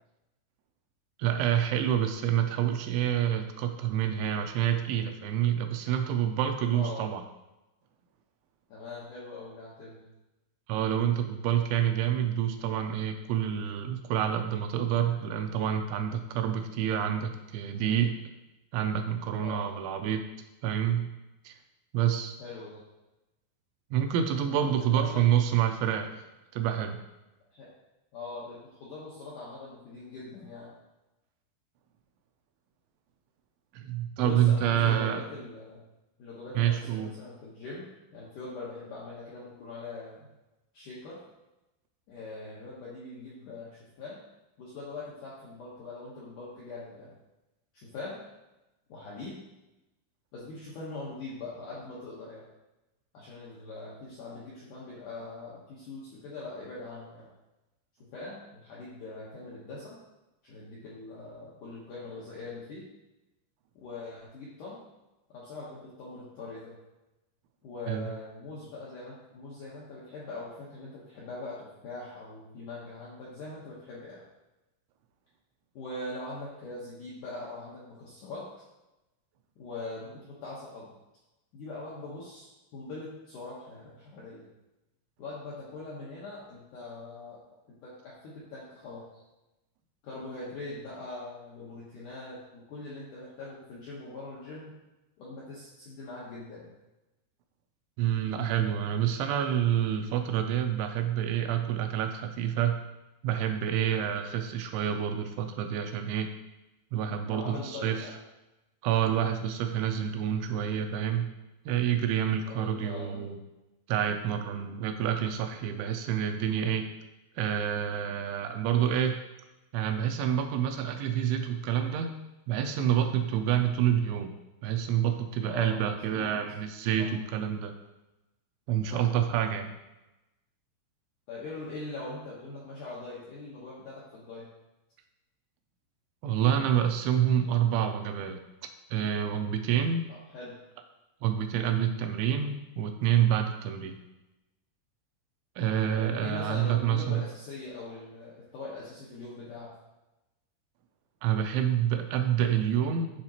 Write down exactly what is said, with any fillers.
لا، آه، حلوة بس ما تحاولش ايه تكتر منها يعني عشان هي تقيلة فاهمني. لا بس انت بالبلك دوس اه طبعا. تمام، حلو قوي كده هعتمد. اه لو انت بالبلك يعني جامد دوس طبعا ايه، كل كل على قد ما تقدر، لان طبعا انت عندك كرب كتير، عندك دقيق، عندك مكرونة اه بالعبيط فاهم. بس حلو ده. ممكن تضيف برضه خضار في وبالنسبة النص مع الفراخ تبقى حلو. ح- اه الخضار والسلطة عامة مفيدين جدا يعني. طب بص انت. انا بالنسبة للوجبات ال- الوجبات ماشي الأساسية قول. مثلا في الجيم، يعني في وجبة أنا بحب أعملها كده ممكن نقول عليها شيكر. آه، الوجبة دي بنجيب آه، شوفان. بص الوجبة بقى تنفعك في البلك بقى لو أنت بالبلك جامد يعني. شوفان وحليب، بس جيب شوفان نوع نضيف بقى على قد ما تقدر يعني. عشان ال- في ساعات بتجيب شوفان بيبقى فيه سوس وكده، لا ابعد عنه يعني. شوفان وحليب آه، كامل الدسم عشان يديك ال- كل القيم الغذائية اللي فيه. وتجيب تمر. أنا بصراحة بحب التمر الطري ده. حلو. وموز بقى زي ما انت موز زي ما انت بتحب، او الفاكهه اللي انت بتحبها بقى، تفاح او في مانجا عندك زي ما انت بتحب يعني. ولو عندك زبيب بقى او عندك مكسرات، وممكن تحط عسل ابيض. دي بقى وجبه، بص قنبله سعرات ح- حراريه. وجبه تاكلها من هنا انت انت قفلت التانك خلاص. كربوهيدرات بقى وبروتينات وكل اللي انت محتاجه في الجيم وبره الجيم. وجبه تس- تسد معاك جدا يعني. مم، لا حلو. أنا بس أنا الفترة ديت بحب إيه آكل أكلات خفيفة. بحب إيه أخس شوية برضو الفترة دي عشان إيه الواحد لو برضو في عامل دايت يعني. الصيف. اه الواحد في الصيف ينزل دهون شوية فاهم. إيه، يجري يعمل لو انت كارديو بتاع يتمرن ياكل أكل صحي، بحس إن الدنيا إيه. آه برضو إيه. يعني بحس إن باكل مثلا أكل فيه زيت والكلام ده، بحس إن بطني بتوجعني طول اليوم. بحس إن بطني بتبقى اه قلبة كده من مظبوط الزيت صح. والكلام ده. مش ألطف حاجة يعني. طيب ايه ايه اللي- لو انت بتقول انك ماشي على دايت، ايه الوجبات بتاعتك في الدايت؟ والله أنا بقسمهم أربع وجبات. آه وجبتين. طب حلو. وجبتين قبل التمرين واتنين بعد التمرين. آه طب ايه آه مثلا عندك الوجبة مثلا. الأساسية او ال- الطبق الأساسي في اليوم بتاعك؟ أنا بحب أبدأ اليوم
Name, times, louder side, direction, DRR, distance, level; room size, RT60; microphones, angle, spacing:
voice 1, 1.2-7.2 10.7-18.2 18.7-20.2 20.6-21.1 21.5-21.6 21.9-22.4 23.9-26.2 26.5-27.0 33.7-35.2 36.6-37.1 67.9-68.1 98.0-102.8 103.2-106.3 106.9-108.0 108.8-111.3 111.7-113.4 113.9-116.9 117.4-119.2 119.7-122.2 122.5-124.3 124.6-127.7 128.7-129.7 136.2-138.4 138.9-140.1 141.2-144.0 145.6-147.2 151.2-153.2, right 9 dB, 85° right, 5 dB, 3.0 m, -28 dB
voice 2, 6.7-7.1 8.7-10.1 19.4-19.7 22.4-22.9 24.5-25.2 27.5-27.7 28.1-30.7 34.2-35.8 36.2-37.9 38.1-40.3 40.7-41.2 42.1-44.2 44.6-47.1 47.7-48.2 48.9-49.4 50.3-52.5 53.1-57.3 58.0-60.0 60.4-62.9 63.8-64.8 65.3-66.7 67.6-74.2 75.7-78.4 79.6-80.9 81.5-84.5 85.2-87.4 87.7-89.2 90.0-94.7 95.2-96.7 107.3-108.2 112.5-113.3 125.5-126.3 127.0-127.1 128.9-129.0 131.3-134.5 140.3-140.6 145.9-149.7, left 3 dB, 75° left, -7 dB, 1.9 m, -42 dB
11.0 x 3.8 x 2.9 m, 0.98 s
omnidirectional pair, 5.3 m